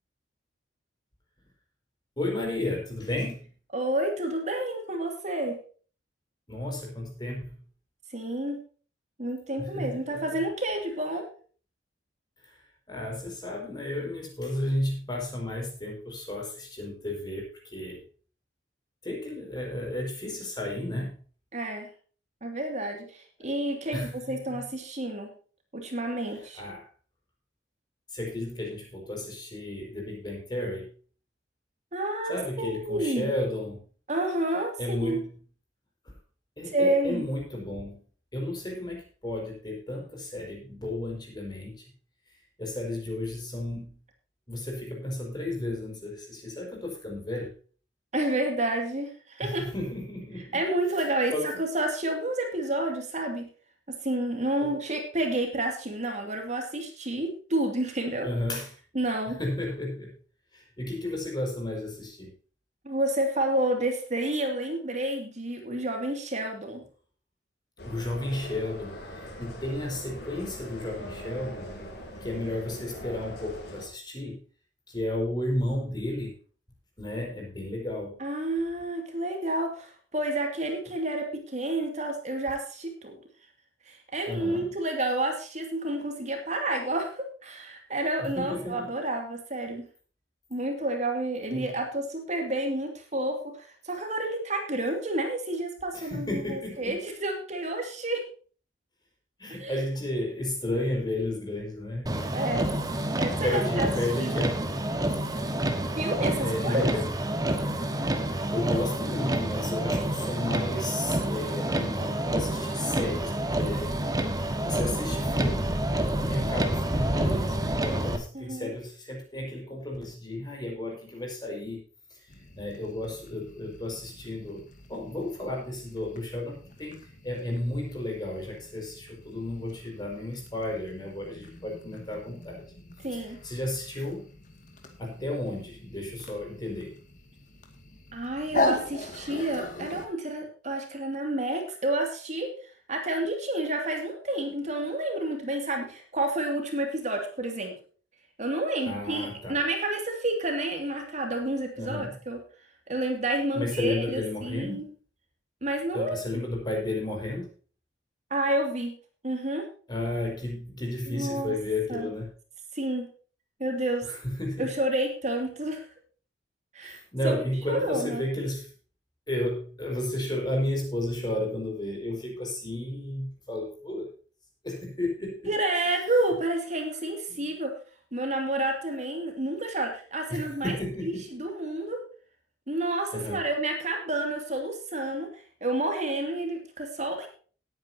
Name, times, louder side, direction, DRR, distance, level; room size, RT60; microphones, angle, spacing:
voice 1, 2.2-3.5 6.5-7.6 9.6-10.4 12.4-12.6 12.9-18.0 19.0-21.2 23.9-24.6 26.3-26.9 28.1-30.9 32.3-33.8 34.8-35.3 36.0-36.1 36.6-38.0 38.3-41.9 42.6-43.9 44.5-47.5 49.4-50.6 51.3-51.6 54.6-54.7 58.2-58.7 59.3-60.1 60.5-62.3 67.8-71.7 72.1-74.4 74.9-76.4 77.0-78.2 84.3-84.7 88.2-88.9 91.5-91.7 95.9-97.0 99.4-102.3 103.4-104.6 105.1-105.2 106.4-107.0 108.5-113.9 114.6-115.8 116.3-121.8 122.1-132.6 133.1-134.3 135.0-137.0 148.9-149.6 151.8-152.2 153.5-154.9 155.9-157.5 159.9-162.3 164.0-164.7 166.8-168.7 169.3-174.1 174.6-176.0 177.3-177.5 180.3-181.3 183.1-183.4, left 1 dB, 25° left, 0 dB, 5.3 m, -33 dB
voice 2, 3.7-5.6 8.1-8.6 9.2-11.3 21.5-21.9 22.4-25.3 25.7-26.6 31.9-33.3 34.1-35.2 36.7-37.2 48.1-49.7 50.5-53.5 53.9-58.3 58.9-59.4 62.8-66.8 78.2-83.2 83.9-89.9 90.5-98.2 99.6-99.8 102.3-102.7 103.2-103.9 104.2-104.3 105.9-106.9 118.3-118.7 133.0-133.4 138.1-147.8 148.4-152.4 152.9-154.8 155.6-156.2 158.3-159.0 159.2-159.7 161.1-161.5 161.9-162.1 162.7-163.1 163.6-164.1 164.6-165.9 166.7-167.0 167.2-167.3 167.7-168.2 175.5-177.7 178.1-180.8 181.0-182.0 182.7-185.3 185.6-187.3, right 1 dB, 40° right, 4 dB, 2.5 m, -30 dB
sound 1, 67.8-73.9, equal, 60° left, 4.6 m, -41 dB
Motor vehicle (road), 102.1-118.2, right 1 dB, 20° right, 1.6 m, -28 dB
sound 2, 122.3-140.1, left 2 dB, 45° left, 2.2 m, -39 dB
18.5 x 9.6 x 2.8 m, 0.40 s
head